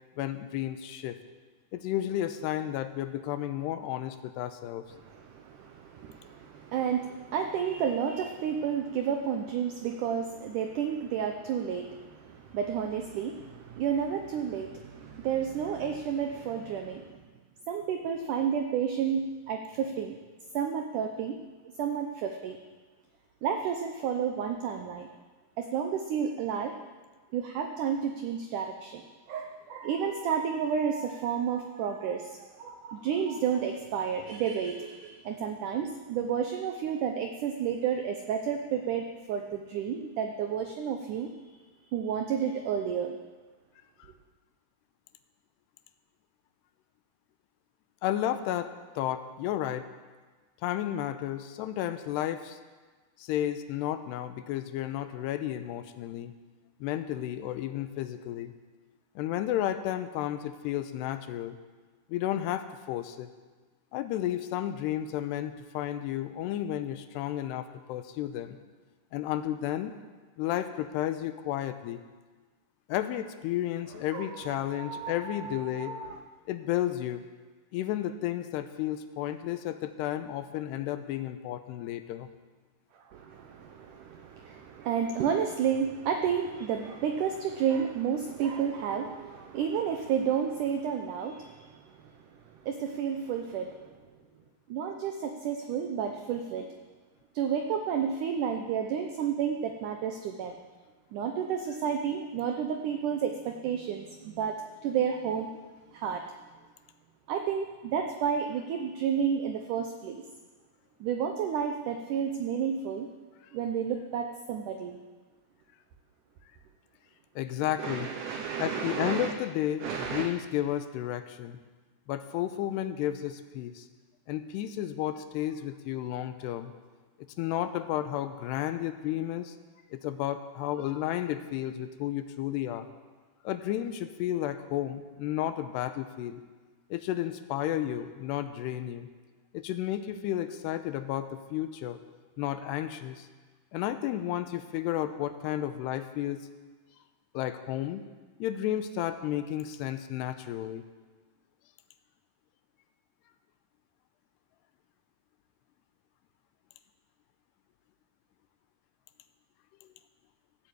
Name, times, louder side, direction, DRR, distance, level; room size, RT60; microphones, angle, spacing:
voice 1, 0.2-1.2 1.7-4.8 48.0-49.9 50.6-52.6 53.2-56.3 56.8-58.5 59.2-61.6 62.1-63.3 63.9-68.6 69.1-69.9 70.4-72.0 72.9-76.0 76.5-77.3 77.7-82.3 117.4-118.1 118.6-121.6 122.1-123.9 124.3-126.7 127.4-129.6 129.9-132.9 133.4-136.4 136.9-139.1 139.5-142.0 142.4-143.3 143.7-146.5 147.3-148.0 148.4-150.8 159.8-159.9, left 12 dB, 85° left, 10 dB, 2.8 m, -32 dB
voice 2, 5.0-17.2 17.7-20.2 20.5-21.4 21.8-22.6 23.4-25.1 25.6-26.8 27.3-29.0 29.3-41.4 41.8-43.2 74.1-76.2 83.1-94.0 94.7-96.7 97.3-100.6 101.1-105.5 105.9-106.2 107.3-110.2 111.0-113.1 113.5-115.0 117.6-119.3 119.8-120.3, right 7 dB, 85° right, 5 dB, 1.8 m, -31 dB
16.0 x 8.6 x 8.1 m, 1.3 s
omnidirectional pair, 4.8 m